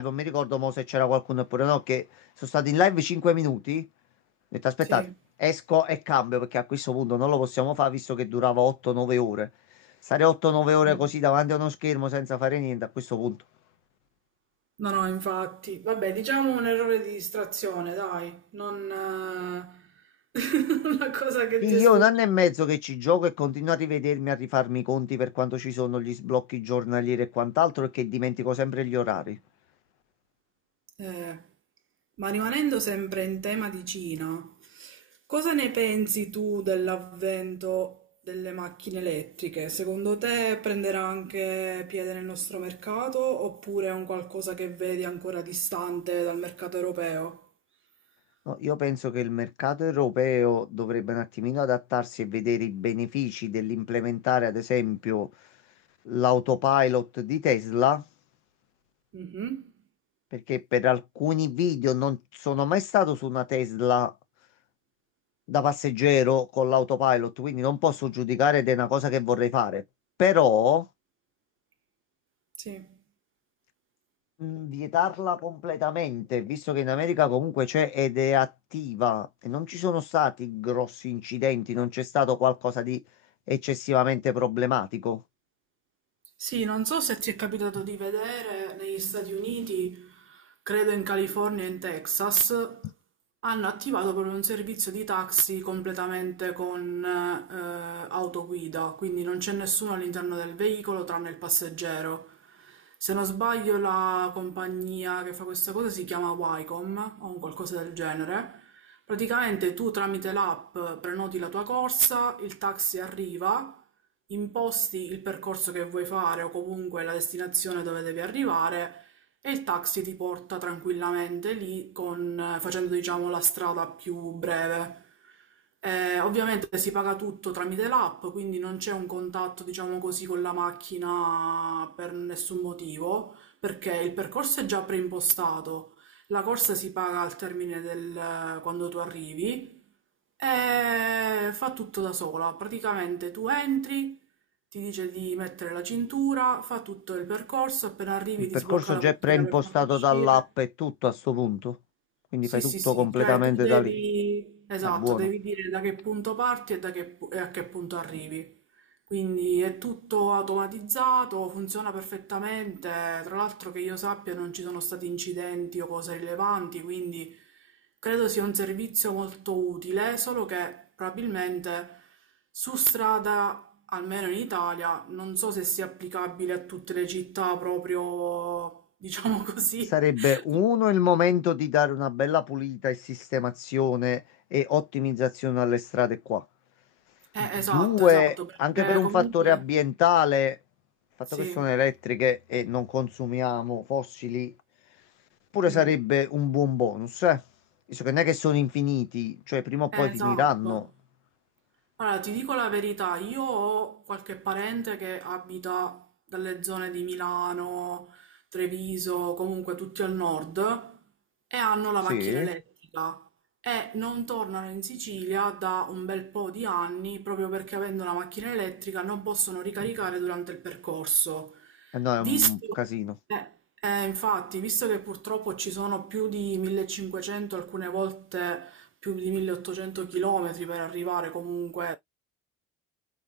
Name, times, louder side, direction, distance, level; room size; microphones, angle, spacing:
voice 1, 0.0-2.0 2.4-3.9 4.5-5.0 5.4-9.5 10.1-13.4 21.6-29.4 48.5-55.3 56.1-58.0 60.3-64.1 65.5-69.8 70.2-70.9 74.4-83.0 83.5-85.2 148.7-151.8 152.3-153.9 154.8-155.3 179.9-184.2 184.5-186.4 187.4-190.6 191.3-194.5 195.5-197.4 197.9-200.9 212.1-212.5 221.9-223.1, left 10 dB, 85° left, 0.5 m, -25 dB
voice 2, 14.8-19.9 20.3-22.1 29.1-29.3 31.0-31.5 32.2-35.0 35.3-47.5 59.1-59.7 72.6-73.0 86.4-92.9 93.4-113.8 114.3-119.1 119.4-125.1 125.8-139.8 140.4-144.2 144.7-150.4 152.4-158.5 159.1-167.4 168.0-172.1 172.5-180.4 187.3-188.5 188.8-189.6 191.3-191.7 195.7-195.9 199.9-200.8 202.0-206.1 206.3-211.0 211.5-212.6 212.9-213.3 213.6-222.8 223.3-223.5 223.8-232.0, right 8 dB, 35° right, 0.5 m, -30 dB
3.8 x 2.1 x 2.5 m
hypercardioid pair, 55°, 35 cm